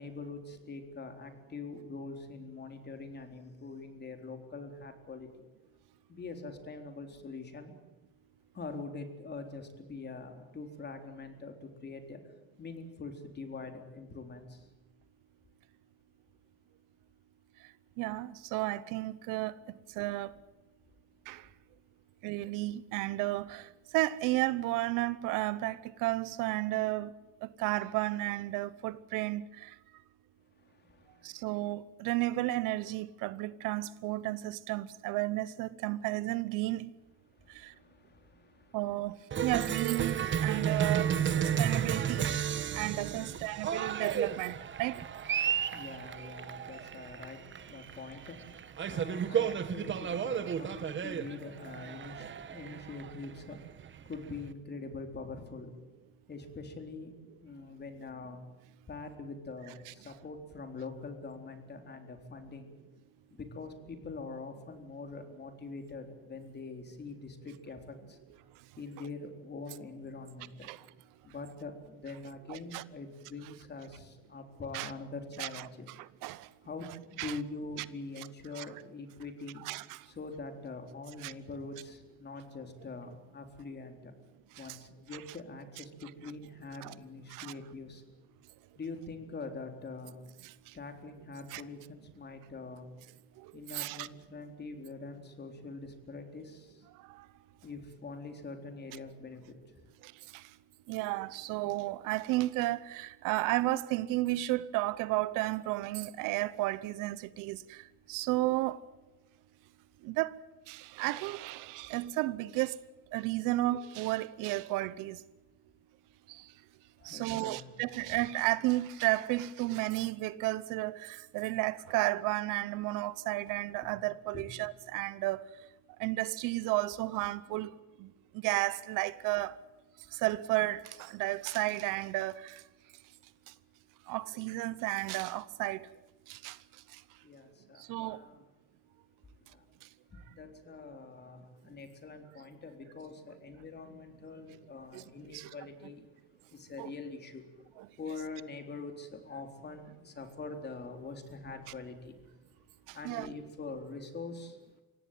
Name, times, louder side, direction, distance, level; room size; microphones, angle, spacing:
voice 1, 0.0-5.3 6.1-7.7 8.6-11.5 11.8-12.2 12.6-14.5 43.1-43.5 45.7-47.4 47.7-48.4 48.9-52.2 52.5-53.6 54.1-55.7 56.3-57.1 57.4-58.4 58.9-59.8 60.0-62.8 63.5-67.8 68.8-70.7 71.2-75.9 76.7-79.6 80.2-84.1 84.6-84.8 85.1-85.9 86.2-88.0 88.8-90.1 90.7-92.9 93.5-96.4 97.6-99.4 117.1-117.6 118.1-118.2 124.3-124.5 127.5-127.6 137.2-138.4 140.3-146.0 146.5-147.4 148.0-152.1 152.9-154.5, left 3 dB, 30° left, 3.8 m, -44 dB
voice 2, 18.0-19.6 20.0-20.4 21.3-21.5 22.2-27.1 27.4-29.7 31.2-36.9 37.5-37.7 38.7-42.3 42.7-45.0 59.9-60.0 70.6-70.8 72.5-72.8 74.7-74.9 75.4-75.7 76.0-76.5 77.2-77.4 78.2-78.3 78.6-78.7 79.6-80.0 81.2-81.3 84.6-84.8 86.8-86.9 87.3-87.5 90.4-90.7 91.5-91.6 93.4-94.1 97.1-97.2 100.0-100.4 100.9-108.8 110.0-112.8 113.1-115.2 116.3-116.5 117.0-125.4 126.0-127.7 128.0-129.6 130.1-132.6 134.1-135.9 136.3-136.6 136.9-137.0 137.8-138.2 144.9-145.0 145.3-145.5 146.8-146.9 147.8-147.9 152.9-153.3, right 18 dB, 80° right, 0.9 m, -33 dB
Cheering, 39.3-54.5, right 8 dB, 35° right, 1.1 m, -33 dB
25.0 x 17.0 x 9.3 m
cardioid pair, 105°, 32 cm